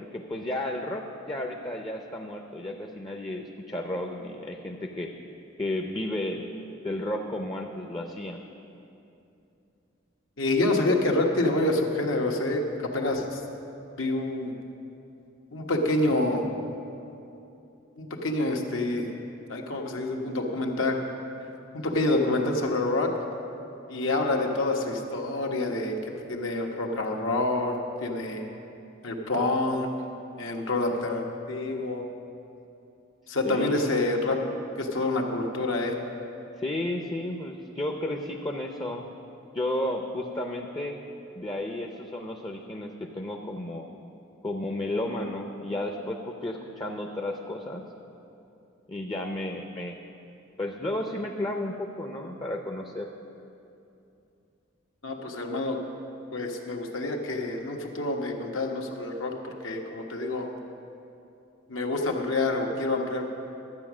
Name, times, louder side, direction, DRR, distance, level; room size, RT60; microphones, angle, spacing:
voice 1, 0.0-5.1 5.6-6.5 6.8-8.4 33.5-34.0 36.6-39.1 39.5-41.0 41.4-43.9 44.4-47.8 48.9-50.0 50.6-53.1, left 1 dB, 20° left, 2 dB, 0.6 m, -33 dB
voice 2, 10.4-13.4 14.0-14.5 15.5-16.5 18.0-19.1 19.5-21.0 21.7-23.1 23.9-26.0 26.3-28.4 29.0-29.9 30.4-32.0 33.3-34.4 34.8-36.0 55.0-55.8 56.3-60.5 61.7-63.2, left 2 dB, 80° left, 1 dB, 1.2 m, -27 dB
12.5 x 8.1 x 6.1 m, 2.8 s
head